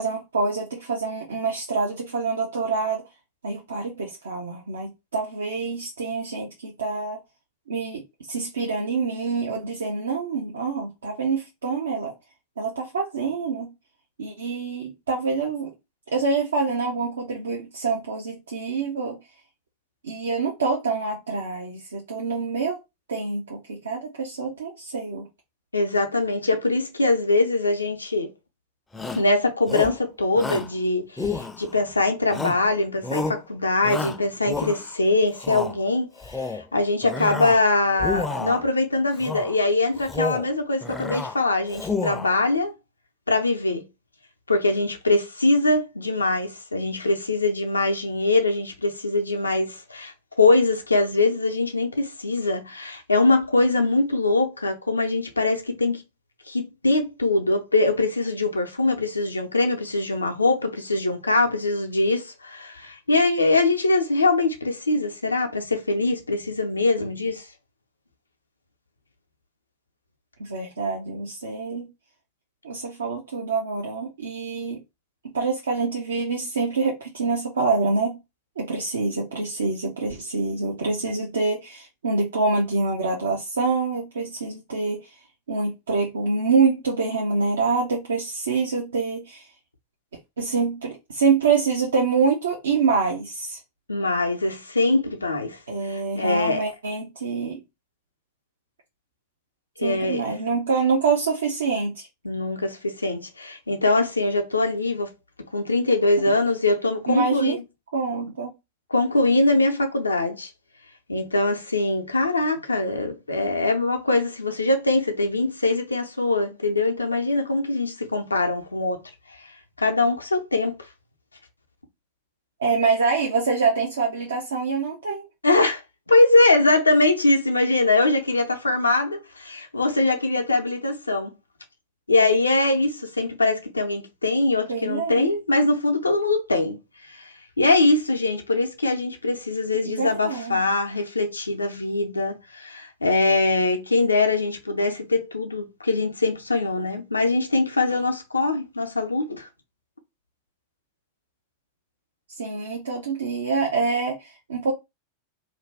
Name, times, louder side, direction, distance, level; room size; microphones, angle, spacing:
voice 1, 0.0-3.0 3.4-7.2 7.7-12.1 12.6-13.7 14.2-15.7 16.1-19.2 20.0-22.8 23.1-25.3 70.4-71.9 72.6-74.8 75.2-78.2 78.6-85.2 85.5-89.5 90.4-93.6 95.7-97.6 99.8-102.1 107.1-107.6 107.9-108.5 122.6-125.2 134.7-135.3 139.8-140.6 152.3-154.7, right 4 dB, 70° right, 0.5 m, -26 dB
voice 2, 25.7-28.3 29.1-42.7 43.3-43.8 44.5-56.0 56.5-67.5 93.9-95.6 95.8-96.6 99.8-100.3 102.2-105.1 105.5-107.6 108.9-110.5 111.1-119.0 119.4-119.5 119.8-120.8 125.4-125.8 126.1-131.3 132.1-136.8 137.1-149.5, left 2 dB, 80° left, 0.5 m, -22 dB
Shout, 28.9-29.3 29.7-30.0 30.4-30.7 31.2-31.8 32.3-32.7 33.0-33.4 33.8-34.9 35.3-35.7 36.2-36.6 37.0-37.6 37.9-38.7 39.2-39.5 40.0-40.5 40.8-41.3 41.7-42.4, left 3 dB, 10° left, 0.4 m, -30 dB
2.5 x 2.2 x 3.2 m
figure-of-eight pair, 90°, 0 cm